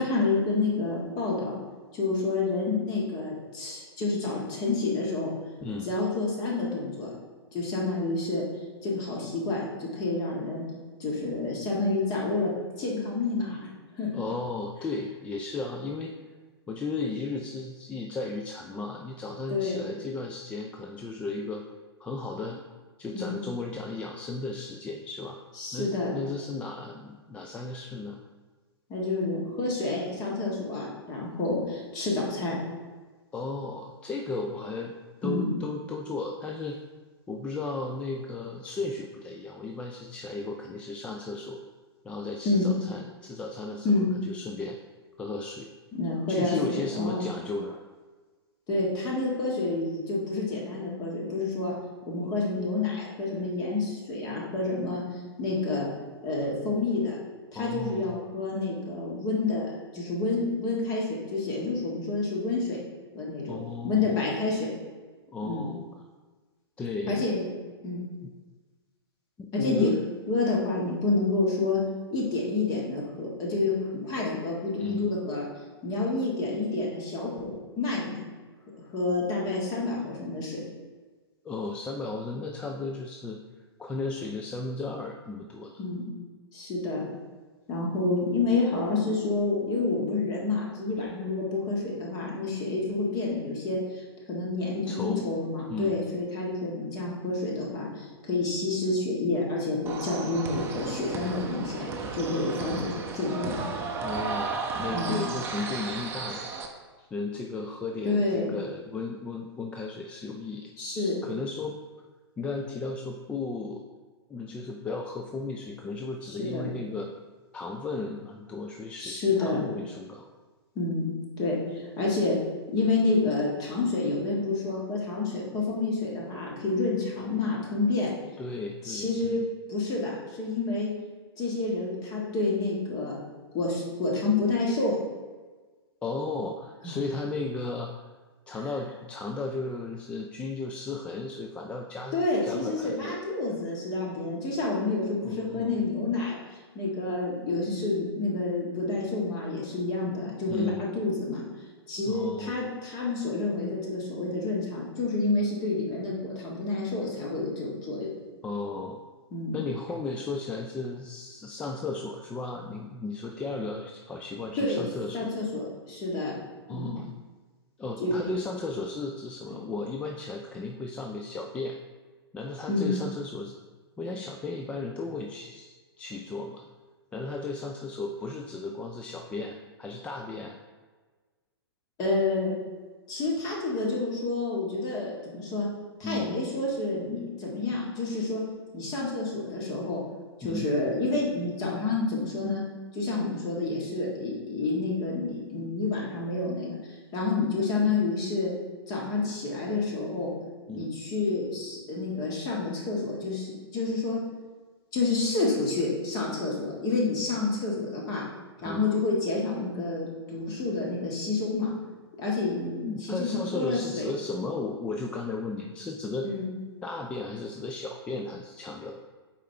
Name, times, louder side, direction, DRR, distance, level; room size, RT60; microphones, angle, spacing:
voice 1, 0.0-1.5 1.9-5.3 5.8-7.1 7.5-8.4 8.8-10.6 11.0-12.5 12.8-14.1 19.5-19.8 23.1-23.4 25.6-26.1 28.9-32.6 35.2-35.5 42.4-42.7 43.8-44.1 45.9-47.2 48.7-51.7 52.1-55.9 56.2-57.2 57.5-62.8 63.1-63.6 63.8-64.7 65.4-65.7 67.1-67.5 67.8-68.0 69.5-69.9 70.3-71.8 72.1-75.4 75.8-78.2 78.9-80.6 85.8-86.1 86.5-87.0 87.7-103.5 104.9-105.2 108.0-108.6 110.8-111.2 116.3-116.7 119.0-119.6 120.7-121.1 121.4-122.4 122.7-128.1 128.8-129.4 129.7-130.9 131.4-133.2 133.5-135.0 142.1-151.4 151.9-158.1 159.3-159.6 164.6-164.9 165.1-166.4 166.7-167.0 168.0-168.1 172.7-172.9 182.0-182.5 183.1-185.7 186.0-188.4 188.7-190.0 190.4-192.6 192.9-198.5 198.9-200.3 200.7-204.2 204.9-208.2 208.6-211.7 212.2-214.1 216.2-216.5, left 3 dB, 25° left, -3 dB, 1.7 m, -29 dB
voice 2, 14.1-16.1 16.7-21.6 22.0-22.6 23.0-25.4 25.7-28.2 33.3-34.9 35.2-36.8 37.3-41.6 42.0-44.8 45.2-45.7 46.3-47.8 57.5-58.1 63.5-64.2 65.3-65.8 66.8-67.4 68.2-68.3 69.4-69.9 74.8-75.1 81.4-83.4 83.8-85.8 94.8-95.3 95.7-96.0 104.0-106.4 107.1-111.8 112.4-113.8 114.3-117.1 117.5-120.3 128.4-129.4 136.0-138.0 138.5-143.2 145.2-145.8 150.5-150.8 152.0-152.6 158.4-159.0 159.5-165.3 166.7-167.1 167.8-171.8 172.3-173.5 174.0-176.7 177.1-180.6 186.0-186.3 190.4-190.7 200.7-200.8 208.6-208.8 212.8-216.3 216.8-219.0, left 3 dB, 10° left, 1 dB, 0.3 m, -35 dB
sound 1, 99.9-106.7, right 4 dB, 15° right, 0.7 m, -34 dB
8.1 x 4.3 x 3.4 m, 1.4 s
figure-of-eight pair, 115°, 14 cm